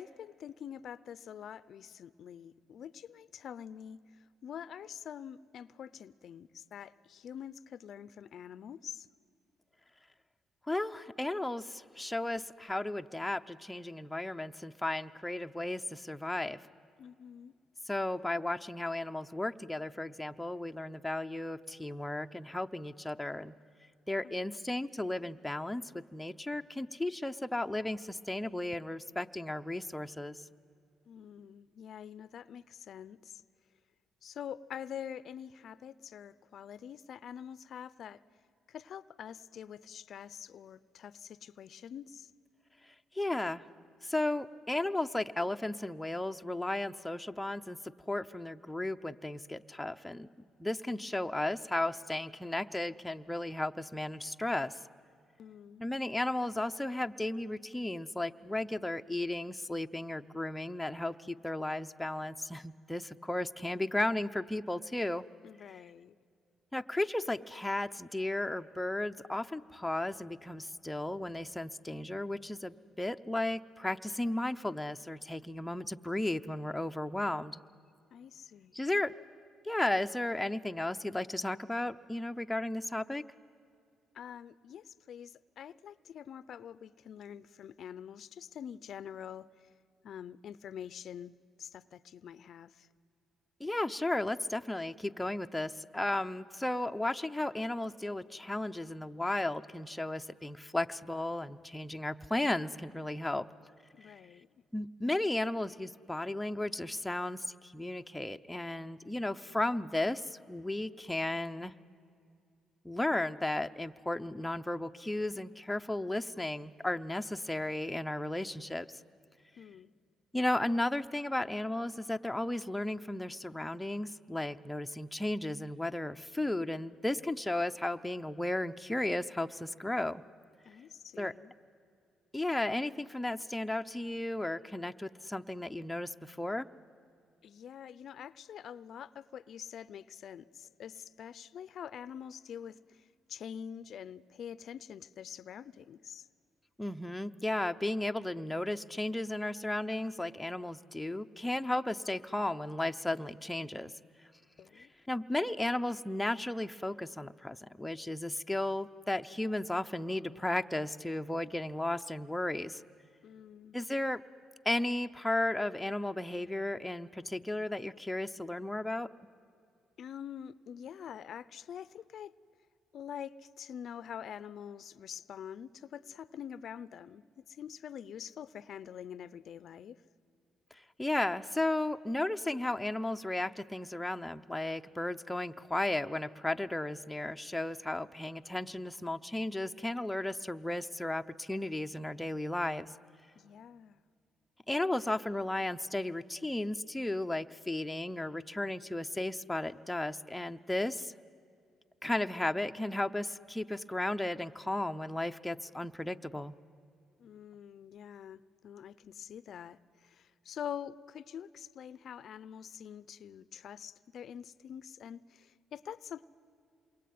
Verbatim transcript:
I've been thinking about this a lot recently. Would you mind telling me what are some important things that humans could learn from animals? Well, animals show us how to adapt to changing environments and find creative ways to survive. Hmm. So, by watching how animals work together, for example, we learn the value of teamwork and helping each other. And their instinct to live in balance with nature can teach us about living sustainably and respecting our resources. Mm, yeah, you know, that makes sense. So, are there any habits or qualities that animals have that could help us deal with stress or tough situations? Yeah. So, animals like elephants and whales rely on social bonds and support from their group when things get tough. And this can show us how staying connected can really help us manage stress. Mm, And many animals also have daily routines like regular eating, sleeping, or grooming that help keep their lives balanced. This, of course, can be grounding for people too. right. Now, creatures like cats, deer, or birds often pause and become still when they sense danger, which is a bit like practicing mindfulness or taking a moment to breathe when we're overwhelmed. I see. Is there, yeah, is there anything else you'd like to talk about, you know, regarding this topic? Um, yes, please. I'd like to hear more about what we can learn from animals, just any general um, information, stuff that you might have. Yeah, sure. Let's definitely keep going with this. Um, so, watching how animals deal with challenges in the wild can show us that being flexible and changing our plans can really help. Right. M- Many animals use body language or sounds to communicate. And, you know, from this, we can learn that important nonverbal cues and careful listening are necessary in our relationships. Hmm. You know, another thing about animals is that they're always learning from their surroundings, like noticing changes in weather or food. And this can show us how being aware and curious helps us grow. I Is there, see. yeah, anything from that stand out to you or connect with something that you've noticed before? Yeah, you know, actually, a lot of what you said makes sense, especially how animals deal with change and pay attention to their surroundings. Hmm. Yeah, being able to notice changes in our surroundings like animals do can help us stay calm when life suddenly changes. Right. Now, many animals naturally focus on the present, which is a skill that humans often need to practice to avoid getting lost in worries. Mm. Is there any part of animal behavior in particular that you're curious to learn more about? Um, yeah, actually, I think I'd like to know how animals respond to what's happening around them. It seems really useful for handling in everyday life. Yeah, so noticing how animals react to things around them, like birds going quiet when a predator is near, shows how paying attention to small changes can alert us to risks or opportunities in our daily lives. Yeah. Animals often rely on steady routines too, like feeding or returning to a safe spot at dusk, and this kind of habit can help us keep us grounded and calm when life gets unpredictable. Mm, yeah, no, I can see that. So, could you explain how animals seem to trust their instincts and if that's something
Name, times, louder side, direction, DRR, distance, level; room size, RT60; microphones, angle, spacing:
voice 1, 0.0-9.1 17.0-17.5 24.5-24.6 31.1-33.4 34.2-38.2 38.7-42.3 55.4-55.9 65.4-66.1 78.1-78.7 84.1-89.7 90.0-92.9 103.9-104.5 119.6-119.9 130.6-131.5 137.4-146.3 154.6-154.9 163.2-163.8 170.0-172.3 172.9-180.0 193.4-194.0 207.2-216.2, left 9 dB, 65° left, 18 dB, 0.6 m, -46 dB
voice 2, 10.7-16.6 17.9-23.6 24.1-30.4 43.2-43.6 44.0-50.3 50.6-54.8 55.8-65.2 66.7-77.6 78.7-79.1 79.6-83.2 93.6-103.5 104.0-104.1 104.7-111.7 112.8-118.9 120.3-130.2 131.2-131.3 132.3-136.7 146.8-153.9 154.7-162.8 163.7-164.2 164.6-169.1 181.0-192.9 194.7-201.1 202.0-206.5, left 1 dB, 10° left, 6 dB, 0.7 m, -34 dB
27.5 x 23.0 x 9.4 m, 2.4 s
cardioid pair, 90°, 0 cm